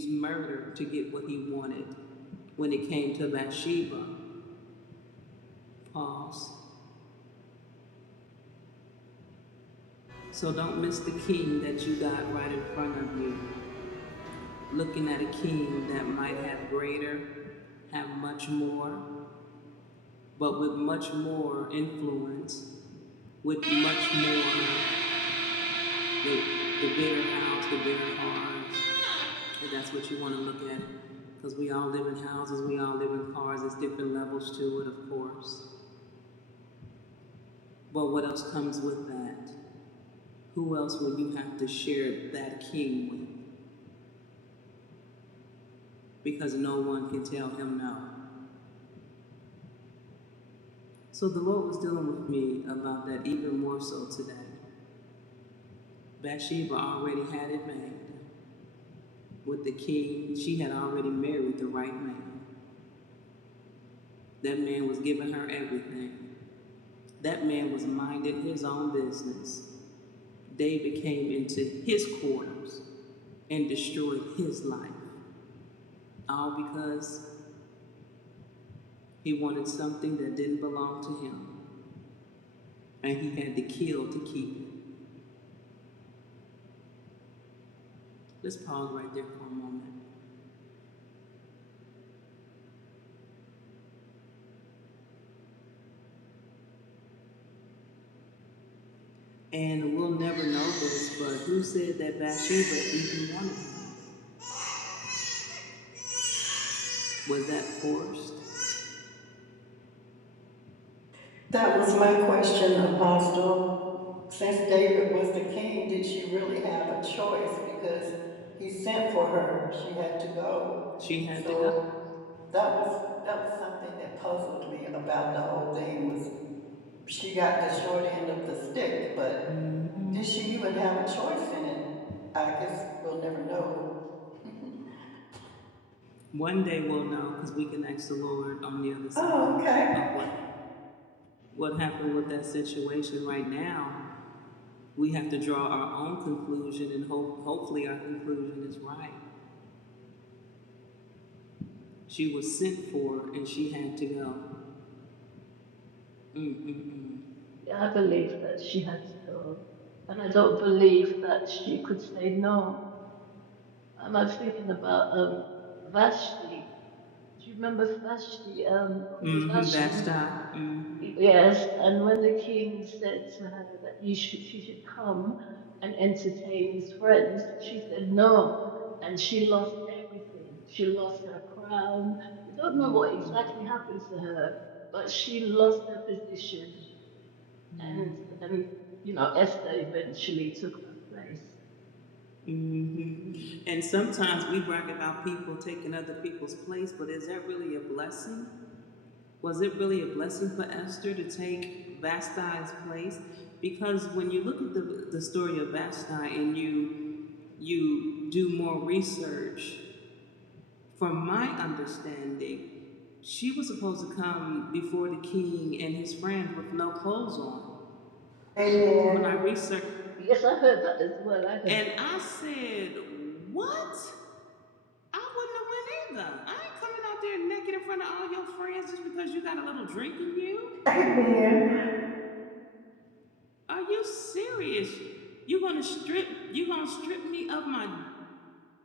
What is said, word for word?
murder to get what he wanted when it came to Bathsheba. Pause. So don't miss the king that you got right in front of you. Looking at a king that might have greater, have much more, but with much more influence, with much more, the, the bigger house, the bigger cars. And that's what you want to look at, because we all live in houses, we all live in cars. There's different levels to it, of course. But what else comes with that? Who else will you have to share that king with? Because no one can tell him no. So the Lord was dealing with me about that even more so today. Bathsheba already had it made with the king. She had already married the right man. That man was giving her everything. That man was minding his own business. David came into his quarters and destroyed his life. All because he wanted something that didn't belong to him. And he had to kill to keep it. Let's pause right there for a moment. And we'll never know this, but who said that Bathsheba even wanted him? Was that forced? That was my question, Apostle. Since David was the king, did she really have a choice? Because he sent for her. She had to go. She had so to go. That was that was something that puzzled me about the whole thing. Was she got the short end of the stick, but mm-hmm. did she even have a choice in it? I guess we'll never know. One day we'll know, because we can ask the Lord on the other side. Oh, okay. Of what, what happened with that situation right now. We have to draw our own conclusion, and hope, hopefully our conclusion is right. She was sent for, and she had to go. Mm-mm-mm. Yeah, I believe that she had to go. And I don't believe that she could say no. And I'm thinking about um, Vashti. Do you remember Vashti? Um, mm-hmm, Vashti? Mm-hmm. Yes, and when the king said to her that you should, she should come and entertain his friends, she said no, and she lost everything. She lost her crown. I don't know what exactly happened to her, but she lost her position. And, and you know, Esther eventually took her place. Mm-hmm. And sometimes we brag about people taking other people's place, but is that really a blessing? Was it really a blessing for Esther to take Vashti's place? Because when you look at the, the story of Vashti and you you do more research, from my understanding, she was supposed to come before the king and his friends with no clothes on. Amen. When I researched, yes, I heard that as well. I heard and that. I said, what? I wouldn't have went either. I ain't coming out there naked in front of all your friends just because you got a little drink in you. Amen. Are you serious? You're gonna strip? You're gonna strip me of my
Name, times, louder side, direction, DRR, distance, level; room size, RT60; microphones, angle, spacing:
voice 1, 0.0-1.8 2.6-4.1 5.9-6.5 10.4-11.0 11.3-13.4 14.7-17.2 17.9-19.0 20.4-22.6 23.4-24.8 26.2-26.4 26.8-28.7 29.6-29.8 30.1-30.9 31.4-34.8 35.1-35.5 37.9-39.3 40.6-43.2 46.4-48.0 51.2-54.0 56.2-57.9 59.5-59.6 59.9-62.1 64.4-66.1 67.2-69.6 70.6-72.4 73.5-74.9 76.3-77.0 79.3-81.3 83.0-83.5 83.8-84.1 84.3-84.5 88.4-89.8 99.5-103.5 107.3-108.1 121.0-121.7 129.5-130.3 136.3-139.5 139.9-140.3 141.6-143.9 145.0-149.1 152.1-154.4 156.4-157.1 169.2-171.1 182.8-183.3 187.7-188.1 192.5-193.2 193.5-196.0 196.7-198.5 199.4-201.6 202.0-203.1 203.8-206.9 207.6-208.0 208.3-209.8 211.0-212.6 213.3-217.6 219.1-219.8 221.7-223.9 225.1-230.7 233.7-234.9 235.5-236.2 236.5-238.1, left 2 dB, 35° left, 6 dB, 0.5 m, -32 dB
sound 1, 10.1-16.6, left 2 dB, 5° right, 2.6 m, -42 dB
Guitar, 23.6-30.8, right 2 dB, 45° right, 1.7 m, -31 dB
Crying sobbing, 100.2-101.9 102.3-104.1 104.4-105.6 105.9-108.0 108.4-108.7, left 2 dB, 10° left, 1.1 m, -36 dB
voice 2, 111.5-113.7 114.3-118.0 118.6-120.7 121.4-121.8 122.5-122.9 123.2-126.2 127.0-129.3 130.1-131.7 132.3-132.7 133.0-133.8 134.6-135.1 135.4-135.5 139.2-139.9 218.6-219.2 230.9-231.9, equal, 20° right, -6 dB, 2.3 m, -27 dB
voice 3, 157.7-159.0 159.3-159.6 160.1-162.8 164.0-165.4 165.9-166.6 167.4-170.0 171.0-175.4 175.8-178.6 179.0-182.3 182.6-184.6 184.9-186.8 187.8-188.2 188.4-188.7 189.0-190.7 191.1-191.4 193.2-193.6 220.2-221.7, right 6 dB, 75° right, 11 dB, 0.3 m, -27 dB
15.0 x 8.5 x 3.6 m, 2.2 s
head